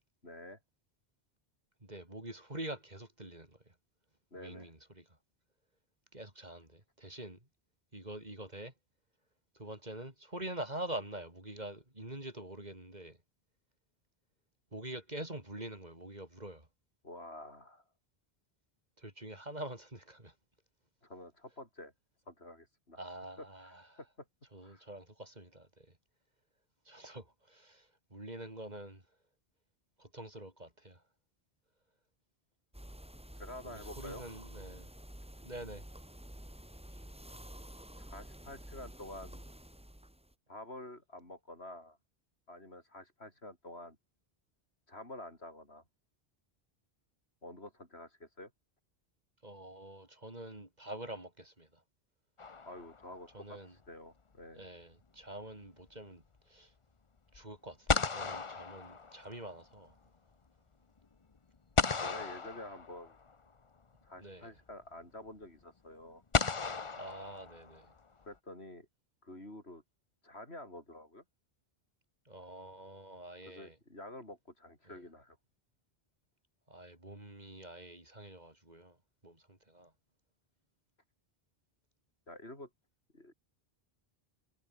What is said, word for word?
네. 근데 모기 소리가 계속 들리는 거예요. 네네. 윙윙 소리가 계속 자는데 대신 이거 이거 대 두 번째는 소리는 하나도 안 나요. 모기가 있는지도 모르겠는데 모기가 계속 물리는 거예요. 모기가 물어요. 와. 둘 중에 하나만 선택하면 저는 첫 번째 선택하겠습니다. 아, 저도 저랑 똑같습니다. 네, 저도 물리는 거는 고통스러울 것 같아요. 제가 하나 해볼까요? 소리는 네, 네네. 사십팔 시간 동안 밥을 안 먹거나 아니면 사십팔 시간 동안 잠을 안 자거나 어느 것 선택하시겠어요? 어, 저는 밥을 안 먹겠습니다. 아유, 저하고 저는 똑같으시네요. 네. 네, 잠은 못 자면 죽을 것 같은데 저는 잠은 잠이 많아서. 제가 예전에 한번 사십팔 시간 네. 안 자본 적이 있었어요. 아, 네네. 그랬더니 그 이후로 잠이 안 오더라고요. 어, 아예. 그래서 약을 먹고 잔 기억이 네. 나요. 아예 몸이 아예 이상해져가지고요. 몸 상태가. 야, 이런 거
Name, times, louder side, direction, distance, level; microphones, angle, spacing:
voice 1, 0.2-0.6 4.3-4.7 17.0-17.8 21.0-21.9 22.3-23.0 23.4-23.7 24.0-24.3 24.6-24.8 33.4-34.2 38.0-39.4 40.5-42.0 42.5-44.0 44.9-45.8 47.4-48.5 52.7-54.7 62.0-63.2 64.0-66.2 68.3-68.9 69.2-69.8 70.2-71.2 73.5-75.4 82.3-82.7 83.1-83.3, left 1 dB, 85° left, 7.6 m, -49 dB
voice 2, 1.8-3.7 4.4-5.2 6.1-7.5 7.9-8.7 9.5-13.2 14.7-16.7 19.0-20.3 23.0-24.0 24.5-25.9 26.8-29.0 30.0-31.0 33.6-34.9 35.4-35.8 36.9-37.0 49.4-51.8 53.3-53.7 54.5-56.7 57.3-60.0 64.2-64.5 66.9-67.9 72.2-73.8 74.9-75.0 76.7-79.0 79.2-79.9, right 1 dB, 40° right, 4.8 m, -46 dB
sound 1, 32.7-40.3, right 1 dB, 5° right, 1.3 m, -50 dB
sound 2, 52.4-53.3 57.3-57.4 57.9-59.6 61.8-63.4 64.7-64.8 66.3-68.0, left 4 dB, 30° left, 0.9 m, -34 dB
omnidirectional pair, 1.1 m